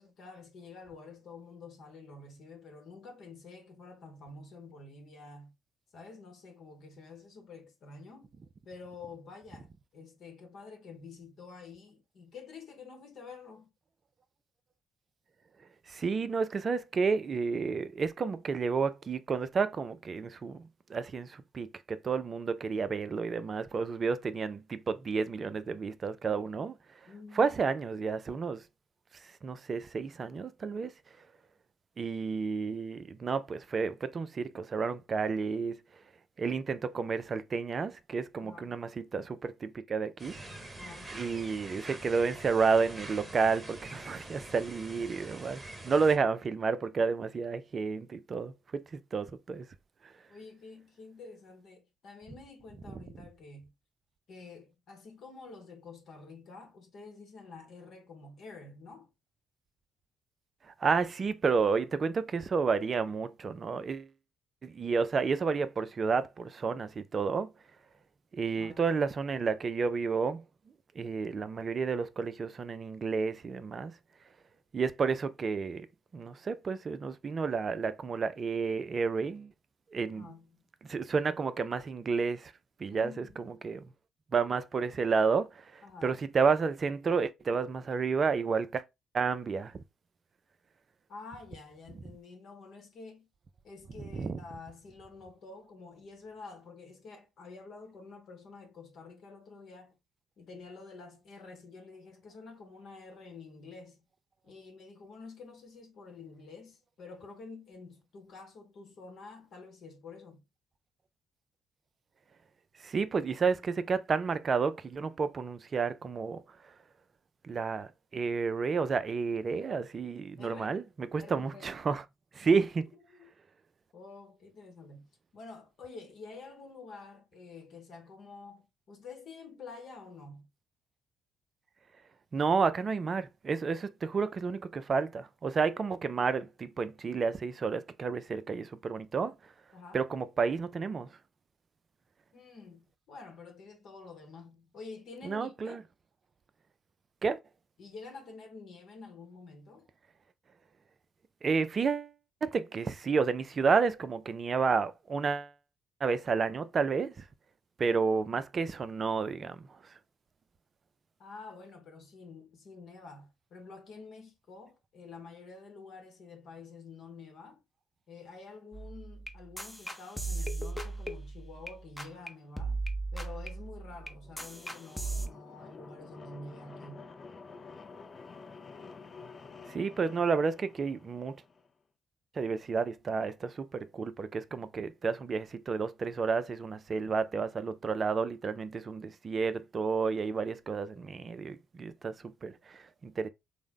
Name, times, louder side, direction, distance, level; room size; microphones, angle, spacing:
voice 1, 0.0-5.5 5.9-8.3 8.6-13.7 27.0-27.5 38.4-38.8 40.7-41.2 50.3-53.7 54.3-59.1 68.6-68.8 80.1-80.7 82.9-83.4 85.8-86.2 91.1-93.3 93.6-99.9 100.4-104.1 104.4-110.4 120.4-120.8 121.2-121.7 122.5-122.6 123.1-123.3 123.9-125.1 125.3-130.5 139.7-140.0 142.3-145.8 147.8-149.9 157.9-158.0 161.2-167.6 168.1-172.8 173.1-177.1, left 4 dB, 55° left, 0.8 m, -49 dB
voice 2, 15.9-26.8 27.3-28.6 29.2-30.9 32.0-35.8 36.4-40.4 41.1-49.7 60.8-64.1 64.6-67.5 68.3-70.4 71.0-74.0 74.7-75.9 76.1-79.5 79.9-80.3 80.9-82.5 82.8-83.9 84.3-88.8 89.1-89.8 94.2-94.4 112.8-116.4 117.4-122.0 122.3-122.9 132.3-139.3 139.9-141.1 145.2-145.8 147.2-147.4 151.4-152.1 152.4-155.5 156.0-157.3 157.8-159.7 179.7-181.4 182.4-193.3, right 5 dB, 45° right, 0.3 m, -31 dB
sound 1, 40.2-46.2, right 2 dB, 20° right, 1.0 m, -45 dB
sound 2, 168.7-171.7 172.0-172.3 172.6-175.3, right 3 dB, 5° left, 0.7 m, -37 dB
sound 3, 173.8-181.7, left 4 dB, 40° left, 0.4 m, -50 dB
3.4 x 2.1 x 3.5 m
figure-of-eight pair, 45°, 0 cm